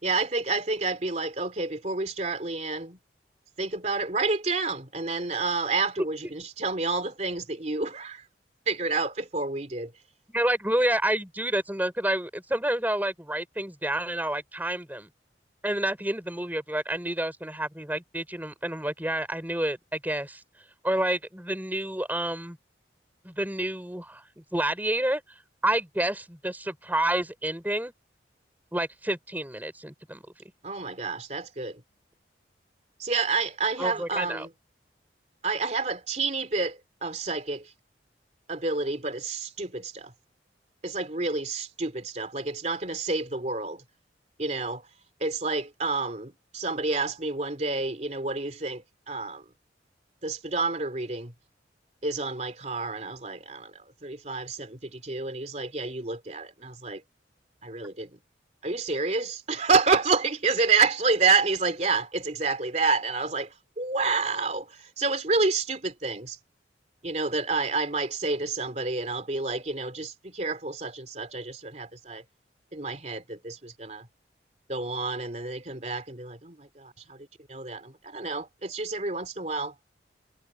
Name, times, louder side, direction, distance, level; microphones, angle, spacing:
voice 1, 0.0-3.0 3.6-8.2 8.7-9.9 30.6-31.8 33.0-34.5 35.4-37.7 38.5-40.1 40.8-43.8 44.4-44.9 45.2-49.4 50.2-51.3 52.0-57.0 57.6-58.2 58.6-66.4 67.0-72.2 72.7-74.1 74.7-77.2 77.5-79.7, right 4 dB, 40° right, 3.1 m, -29 dB
voice 2, 10.3-15.1 15.6-20.4 20.8-22.6 23.2-25.2 25.6-27.9 28.7-30.2 33.8-34.5, right 1 dB, 10° right, 6.0 m, -29 dB
head